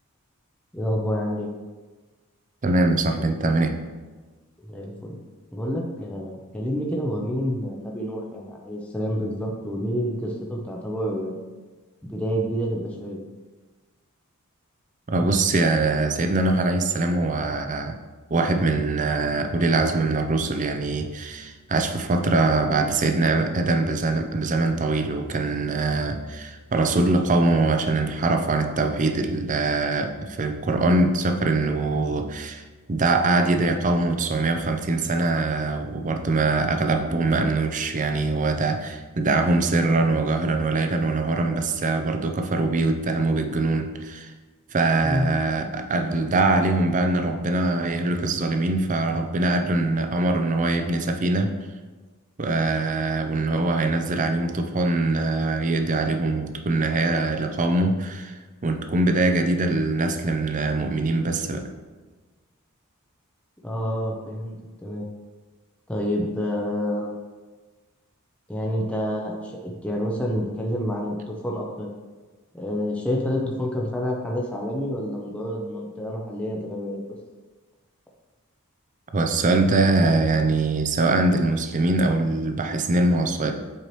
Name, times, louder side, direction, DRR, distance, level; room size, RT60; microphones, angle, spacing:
voice 1, 0.7-1.5 4.6-5.2 5.5-11.4 12.0-13.2 45.0-45.3 63.6-65.1 65.9-67.1 68.5-71.9 72.5-77.0, equal, 5° left, -2 dB, 0.6 m, -28 dB
voice 2, 2.6-3.8 15.1-18.0 18.3-32.6 32.9-44.3 44.7-51.5 52.4-58.3 58.6-61.6 79.1-83.5, right 2 dB, 35° right, 6 dB, 0.5 m, -23 dB
7.8 x 4.5 x 3.1 m, 1.3 s
head